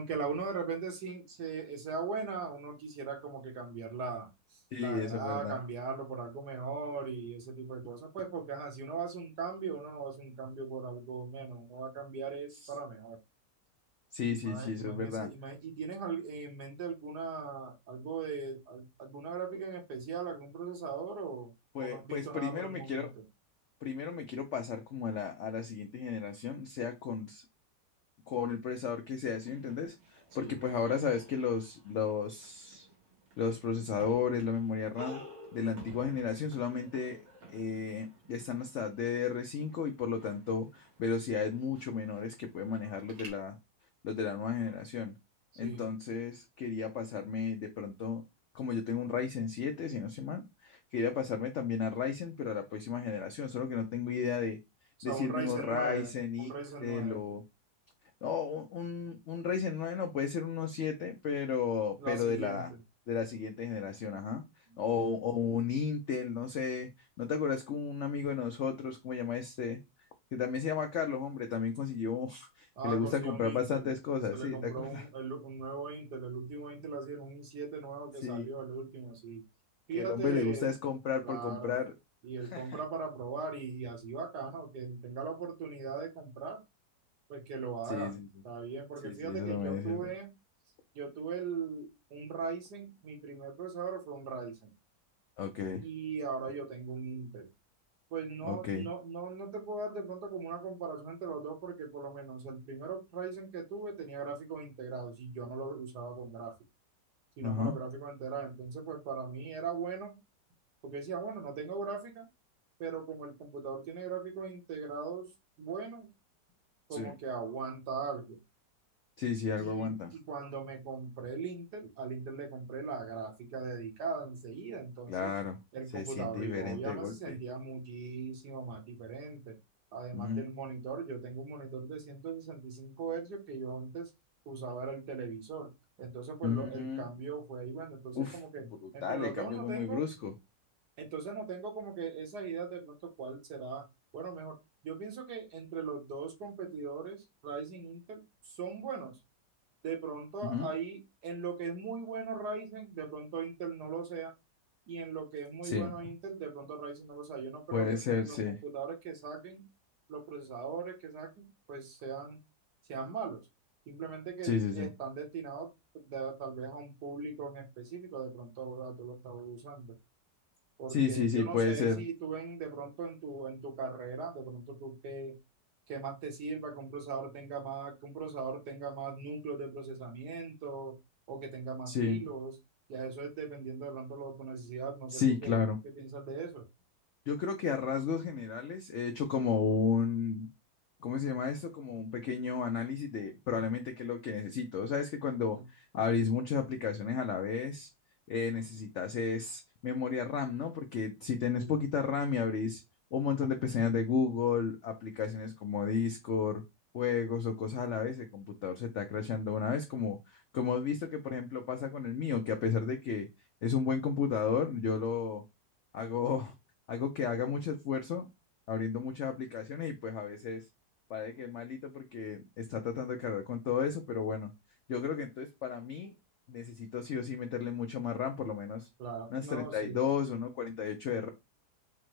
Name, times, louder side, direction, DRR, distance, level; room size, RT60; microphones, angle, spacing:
voice 1, 0.0-4.3 4.8-13.2 14.3-21.5 21.8-23.2 30.4-30.6 45.5-45.8 55.0-57.2 62.0-62.6 64.7-64.8 72.8-79.4 79.9-80.7 81.2-81.8 82.2-86.6 87.3-88.1 88.4-90.3 90.9-94.7 95.8-97.5 98.1-106.6 107.4-110.1 110.8-112.3 112.8-115.3 115.6-116.1 116.9-118.4 119.6-125.3 125.7-129.6 129.9-134.1 134.5-135.7 136.0-138.7 138.9-140.0 141.0-143.8 144.1-144.6 144.8-148.2 148.6-149.2 149.8-154.3 154.9-159.6 160.1-162.4 162.9-163.4 163.9-165.7 166.0-169.9 170.8-175.4 175.9-181.0 181.3-182.5 182.9-185.6 186.0-186.6 201.6-201.7 229.0-230.0, right 5 dB, 70° right, 3 dB, 1.6 m, -39 dB
voice 2, 4.7-5.5 14.1-15.3 21.7-23.1 23.8-27.4 28.3-32.9 33.4-35.2 35.5-37.2 37.5-43.6 44.0-45.1 45.6-48.2 48.5-54.6 55.0-56.5 56.8-57.4 58.2-62.7 63.1-64.4 64.8-66.9 67.2-69.8 70.3-75.0 78.2-78.5 79.9-81.9 82.5-82.8 87.9-88.3 89.0-90.1 95.4-95.8 98.4-98.9 107.4-107.8 116.9-117.1 119.2-120.1 125.1-125.6 125.9-127.3 130.1-130.5 136.4-137.1 138.1-140.3 150.4-150.7 155.6-155.9 157.7-158.6 164.4-164.9 170.9-172.0 181.9-182.3 185.1-185.8 187.3-190.5 191.0-197.9 198.3-202.8 203.1-206.6 206.9-213.3 213.6-215.4 215.9-216.5 216.9-218.3 218.7-220.7 221.1-224.5 224.9-226.1 226.5-228.9 229.3-231.3, left 6 dB, 80° left, 6 dB, 0.6 m, -33 dB
sound 1, 29.4-43.3, right 2 dB, 85° right, 2.0 m, -53 dB
5.0 x 2.2 x 3.0 m, 0.22 s
omnidirectional pair, 1.9 m